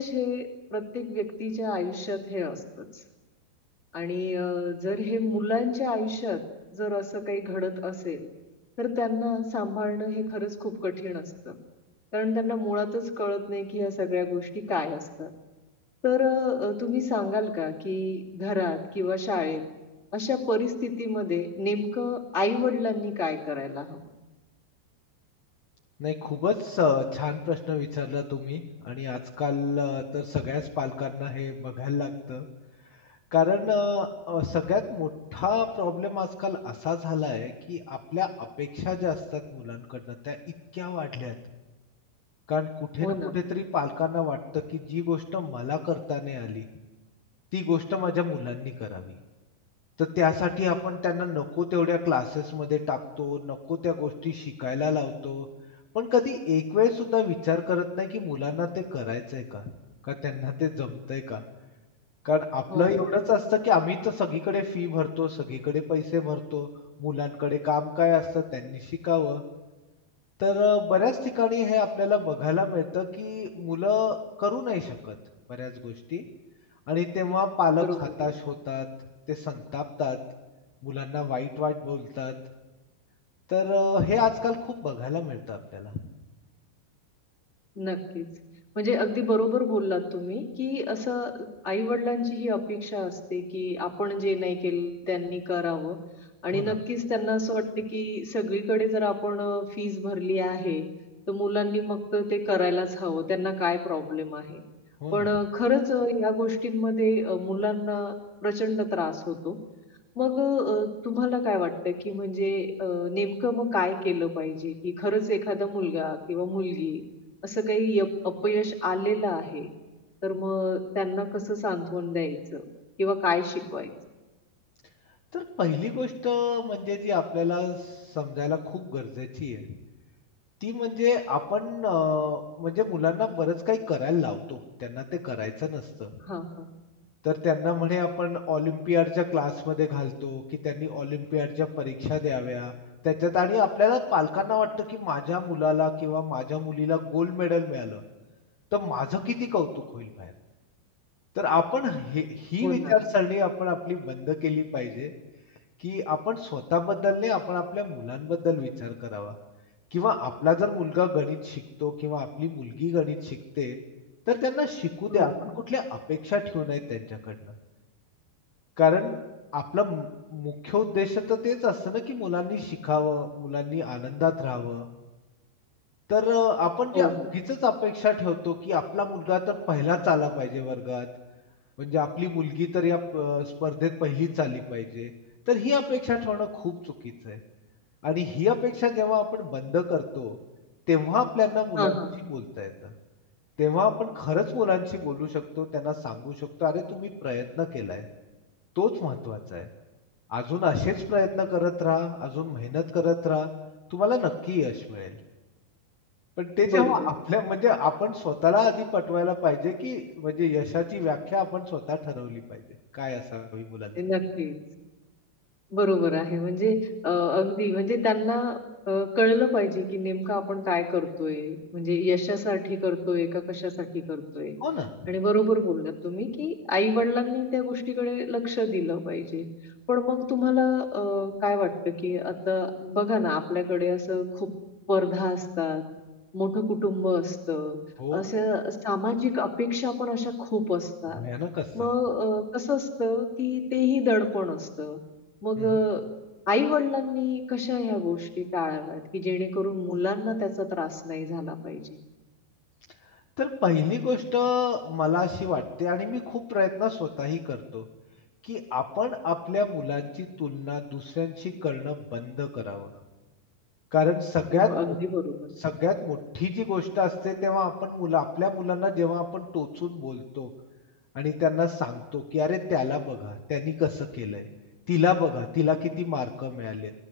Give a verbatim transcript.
हे प्रत्येक व्यक्तीच्या आयुष्यात हे असतंच आणि अ, जर हे मुलांच्या आयुष्यात जर असं काही घडत असेल, तर त्यांना सांभाळणं हे खरंच खूप कठीण असतं. कारण त्यांना मुळातच कळत नाही, की ह्या सगळ्या गोष्टी काय असतात. तर अ, तुम्ही सांगाल का, की घरात किंवा शाळेत अशा परिस्थितीमध्ये नेमकं आई-वडिलांनी काय करायला हवं? नाही, खूपच अ, छान प्रश्न विचारला तुम्ही आणि आजकाल अ, तर सगळ्याच पालकांना हे बघायला लागतं. कारण अ, अ, सगळ्यात मोठा प्रॉब्लेम आजकाल असा झालाय, की आपल्या अपेक्षा ज्या असतात मुलांकडनं त्या इतक्या वाढल्यात. कारण कुठे हो ना ना. कुठेतरी पालकांना वाटतं, की जी गोष्ट मला करता नाही आली, ती गोष्ट माझ्या मुलांनी करावी. तर त्यासाठी आपण त्यांना नको तेवढ्या क्लासेसमध्ये टाकतो, नको त्या गोष्टी शिकायला लावतो. पण कधी एक वेळ सुद्धा विचार करत नाही, की मुलांना ते करायचंय का? का त्यांना ते जमतंय का? कारण आपलं हो ना. एवढंच असतं, की आम्ही तर सगळीकडे फी भरतो, सगळीकडे पैसे भरतो. मुलांकडे काम काय असतं त्यांनी शिकावं. तर अ, बऱ्याच ठिकाणी हे आपल्याला बघायला मिळतं, की मुलं करू नाही शकत बऱ्याच गोष्टी आणि तेव्हा पालक बरोबर. हताश होतात, ते संतापतात, मुलांना वाईट-वाईट बोलतात. तर अ, हे आजकाल खूप बघायला मिळतं आपल्याला. नक्कीच. म्हणजे अगदी बरोबर बोललात तुम्ही, की असं आई-वडिलांची ही अपेक्षा असते, की आपण जे नाही केलं त्यांनी करावं आणि हो ना. नक्कीच त्यांना असं वाटतं, की सगळीकडे जर आपण अ, फीस भरली आहे, तर मुलांनी मग तर ते करायलाच हवं. त्यांना काय प्रॉब्लेम आहे? हो पण ना. अ, खरंच अ, या गोष्टींमध्ये अ, मुलांना प्रचंड त्रास होतो. मग अ, तुम्हाला काय वाटतं, की म्हणजे अ, नेमकं मग काय केलं पाहिजे, की खरंच एखादा मुलगा किंवा मुलगी असं काही यप अपयश आलेलं आहे, तर मग त्यांना कसं सांत्वन द्यायचं किंवा काय शिकवायचं? तर पहिली गोष्ट म्हणजे जी आपल्याला समजायला खूप गरजेची आहे, ती म्हणजे आपण अ, म्हणजे मुलांना बरंच काही करायला लावतो. त्यांना ते करायचं नसतं. हां, हां. तर त्यांना म्हणे आपण ऑलिम्पियाडच्या क्लासमध्ये घालतो, की त्यांनी ऑलिम्पियाडच्या परीक्षा द्याव्या. त्याच्यात आणि आपल्याला पालकांना वाटतं, की माझ्या मुलाला किंवा माझ्या मुलीला गोल्ड मेडल मिळालं, तर माझं किती कौतुक होईल बाहेर. तर आपण हे ही हो ना. विचारसरणी आपण आपली बंद केली पाहिजे, की आपण स्वतःबद्दल नाही, आपण आपल्या मुलांबद्दल विचार करावा. किंवा आपला जर मुलगा गणित शिकतो किंवा आपली मुलगी गणित शिकते, तर त्यांना शिकू द्या. हं. आपण कुठल्या अपेक्षा ठेवू नयेत त्यांच्याकडनं. कारण आपला मु मुख्य उद्देश तर तेच असतं ना, की मुलांनी शिकावं, मुलांनी आनंदात राहावं. तर अ, आपण ज्या हो, हो. उगीचच अपेक्षा ठेवतो, की आपला मुलगा तर पहिलाच आला पाहिजे वर्गात, म्हणजे आपली मुलगी तर या अ, स्पर्धेत पहिलीच आली पाहिजे. तर ही अपेक्षा ठेवणं खूप चुकीचं आहे. आणि ही अपेक्षा जेव्हा आपण बंद करतो, तेव्हा आपल्याला हां, हां. मुलांशी बोलता येतं. तेव्हा आपण खरंच मुलांशी बोलू शकतो, त्यांना सांगू शकतो, "अरे तुम्ही प्रयत्न केलाय, तोच महत्वाचा आहे. अजून असेच प्रयत्न करत राहा, अजून मेहनत करत राहा, तुम्हाला नक्की यश मिळेल." पण ते जेव्हा बरोबर. आपल्या म्हणजे आपण स्वतःला आधी पटवायला पाहिजे, की म्हणजे यशाची व्याख्या आपण स्वतः ठरवली पाहिजे. काय असावी मुलांसाठी. नक्कीच. बरोबर आहे. म्हणजे अ, अगदी म्हणजे त्यांना अ, कळलं पाहिजे, की नेमकं आपण काय करतोय? म्हणजे यशासाठी करतोय का कशासाठी करतोय? हो ना. आणि बरोबर बोललात तुम्ही, की आई-वडिलांनी त्या गोष्टीकडे लक्ष दिलं पाहिजे. पण मग तुम्हाला अ, काय वाटतं, की आता बघा ना, आपल्याकडे असं खूप स्पर्धा असतात, मोठं कुटुंब असतं, हो, अशा सामाजिक अपेक्षा पण अशा खूप असतात. भयानक असतात. मग अ, कसं असतं, की तेही दडपण असतं. मग अ, आई-वडिलांनी कशा ह्या गोष्टी टाळाव्यात, की जेणेकरून मुलांना त्याचा त्रास नाही झाला पाहिजे? तर पहिली गोष्ट मला अशी वाटते आणि मी खूप प्रयत्न स्वतःही करतो, की आपण आपल्या मुलांची तुलना दुसऱ्यांशी करणं बंद करावं. कारण हो, सगळ्यात मो अगदी बरोबर. सगळ्यात मोठी जी गोष्ट असते तेव्हा आपण मुलं आपल्या मुलांना जेव्हा आपण टोचून बोलतो आणि त्यांना सांगतो, की "अरे त्याला बघा, त्यांनी कसं केलंय. तिला बघा, तिला किती मार्क मिळालेत."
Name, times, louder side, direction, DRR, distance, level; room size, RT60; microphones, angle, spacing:
voice 1, 0.0-2.8 3.9-6.4 6.7-8.3 8.8-11.5 12.1-15.3 16.0-19.6 20.1-24.0 43.0-43.3 62.7-62.9 77.8-78.3 87.7-88.3 88.7-96.0 96.4-100.9 101.3-104.6 105.1-108.1 108.4-109.6 110.1-117.0 117.4-119.7 120.2-122.6 123.0-123.9 136.2-136.7 152.6-152.9 165.1-165.3 176.9-177.1 191.8-192.1 206.6-207.1 214.0-214.5 215.7-218.6 218.9-224.5 225.1-229.5 229.9-234.5 234.9-235.8 236.3-237.8 238.1-241.2 241.7-245.0 245.4-246.0 246.5-251.8 264.5-265.5, left 2 dB, 20° left, 1 dB, 2.8 m, -27 dB
voice 2, 26.0-32.5 33.3-38.3 38.6-40.4 40.7-41.3 42.5-42.7 42.9-44.4 44.7-46.6 47.5-49.1 50.0-55.5 56.0-59.6 60.0-61.4 62.2-66.7 67.0-69.4 70.4-75.1 75.5-76.3 76.9-78.9 79.3-80.2 80.8-82.3 83.5-85.9 96.5-96.7 105.0-105.3 125.3-129.6 130.6-136.1 137.2-142.7 143.0-148.0 148.7-149.7 149.9-150.3 151.4-155.1 155.8-159.3 159.9-163.8 164.3-167.3 168.8-169.2 169.5-174.8 176.1-181.1 181.8-185.1 185.5-186.9 187.2-187.4 188.0-190.4 190.9-192.9 193.6-198.0 198.8-199.7 200.3-203.5 203.9-205.2 206.4-212.6 212.9-213.9 224.6-224.9 238.0-238.2 241.2-241.9 245.6-245.7 253.4-257.8 258.4-262.9 263.9-265.0 265.6-270.5 271.2-274.5 274.9-276.9, left 6 dB, 60° left, 5 dB, 1.8 m, -27 dB
28.5 x 20.5 x 8.0 m, 1.1 s
omnidirectional pair, 5.0 m